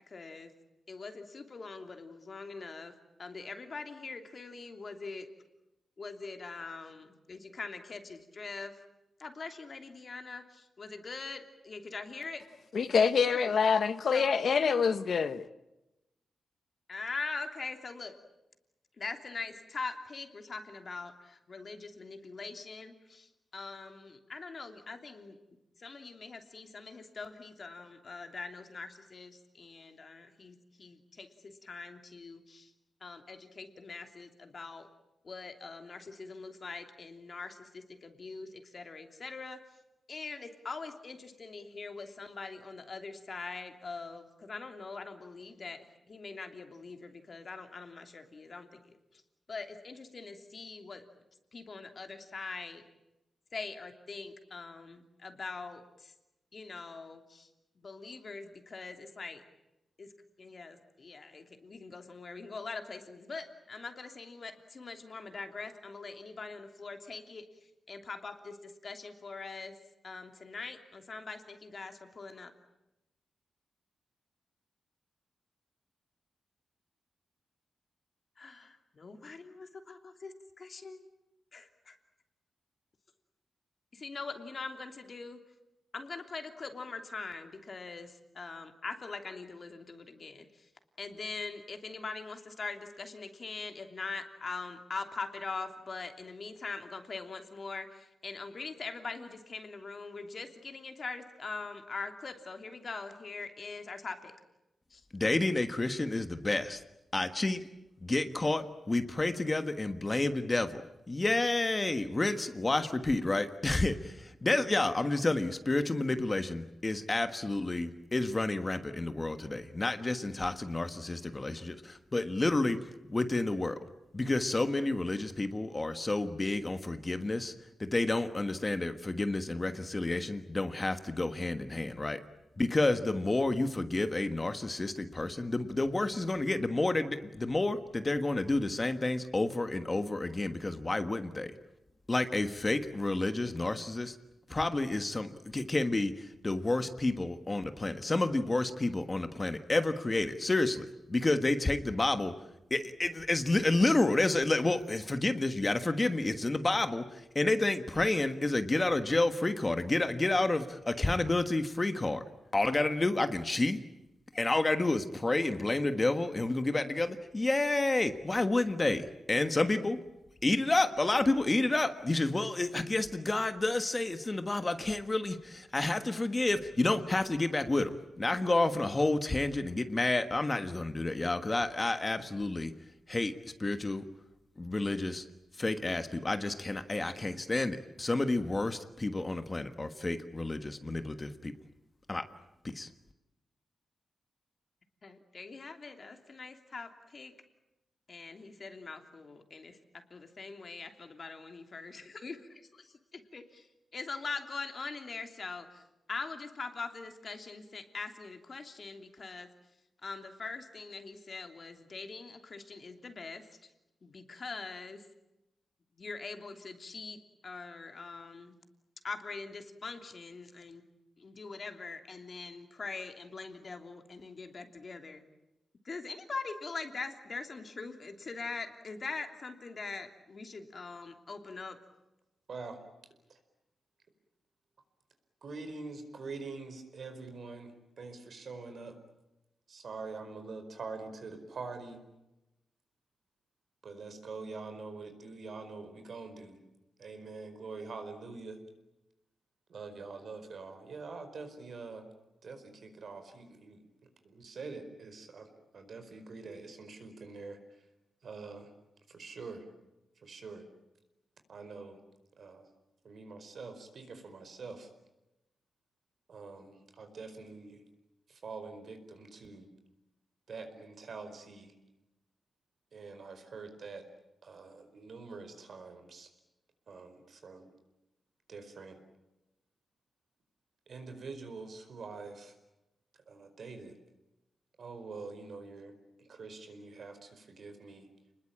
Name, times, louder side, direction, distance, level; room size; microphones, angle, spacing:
voice 1, 0.1-0.5 0.9-2.9 3.2-5.3 6.0-8.8 9.2-12.5 13.3-13.5 14.1-14.4 16.9-18.2 19.0-25.4 25.8-32.7 33.0-34.9 35.2-39.6 40.1-45.8 46.1-49.2 49.5-51.0 51.5-52.9 53.5-56.1 56.5-57.5 57.7-59.4 60.0-60.1 60.4-67.5 67.9-69.8 70.0-72.5 78.4-81.1 81.5-82.0 83.9-85.4 85.9-90.7 91.0-104.3 104.9-105.0 195.0-197.3 198.1-205.8 206.1-209.5 210.0-213.7 214.0-215.1 216.0-218.6 219.0-220.8 221.2-225.2 225.8-231.8, left 4 dB, 45° left, 3.0 m, -42 dB
voice 2, 12.7-15.4, left 6 dB, 60° left, 1.1 m, -26 dB
voice 3, 105.1-106.8 107.1-107.6 108.0-110.8 111.1-122.8 123.0-123.8 124.1-127.5 127.8-132.2 132.6-141.5 142.1-144.2 144.5-152.3 152.7-162.2 162.5-163.8 164.3-170.0 170.4-182.7 183.1-183.3 183.6-184.0 184.6-185.2 185.6-191.5 192.1-192.2 192.6-192.9, left 2 dB, 25° left, 1.4 m, -30 dB
voice 4, 232.5-232.8 233.3-233.4 235.4-239.0 239.7-242.0 243.8-246.6 247.0-248.6 249.7-252.0 252.4-257.8 258.2-258.7 259.1-259.7 260.2-260.6 261.5-262.0 262.4-262.7 263.0-264.9 266.3-267.8 268.3-269.7 270.5-271.7 272.9-274.0 274.4-276.3 276.9-277.7 278.5-279.0 280.9-282.5 283.3-284.0 284.8-288.1, right 4 dB, 65° right, 4.7 m, -45 dB
30.0 x 21.0 x 8.8 m
wide cardioid pair, 120°, 0 cm